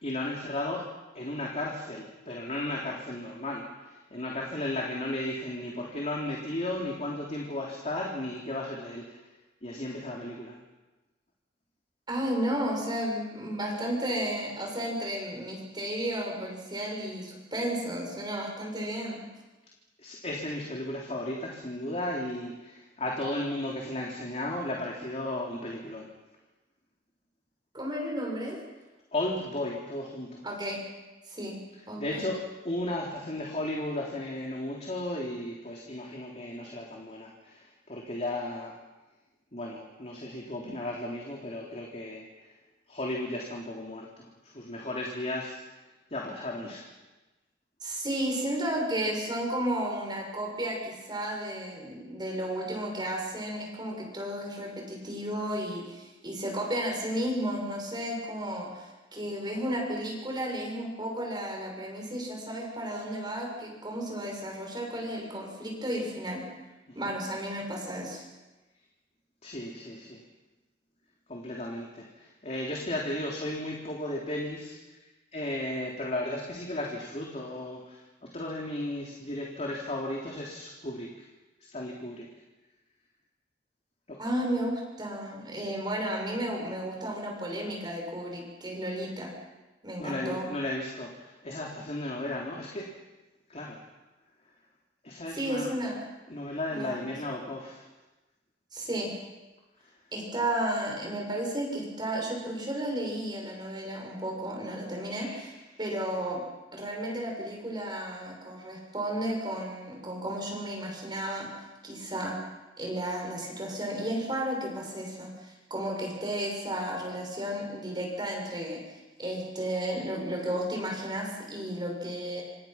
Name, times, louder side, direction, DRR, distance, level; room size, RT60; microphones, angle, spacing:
voice 1, 0.0-0.8 1.2-9.1 9.6-10.6 20.0-26.1 29.1-30.4 32.0-32.4 32.6-38.8 39.5-42.3 42.9-45.6 46.1-46.8 66.9-67.1 69.4-70.2 71.3-75.0 75.3-81.3 81.7-82.3 84.1-84.2 90.0-92.9 93.5-93.8 95.0-95.7 96.3-97.8 105.2-105.5, left 1 dB, 35° left, -2 dB, 3.6 m, -35 dB
voice 2, 12.1-19.2 27.7-28.6 30.4-30.8 31.3-31.6 31.9-32.3 47.8-66.4 66.9-68.2 84.2-89.3 89.8-90.5 95.3-96.0 96.7-97.0 98.7-99.1 100.1-105.5 105.8-106.4 106.7-111.5 111.8-112.4 112.8-122.4, right 1 dB, 25° right, 0 dB, 6.4 m, -33 dB
28.0 x 27.5 x 5.9 m, 1.1 s
head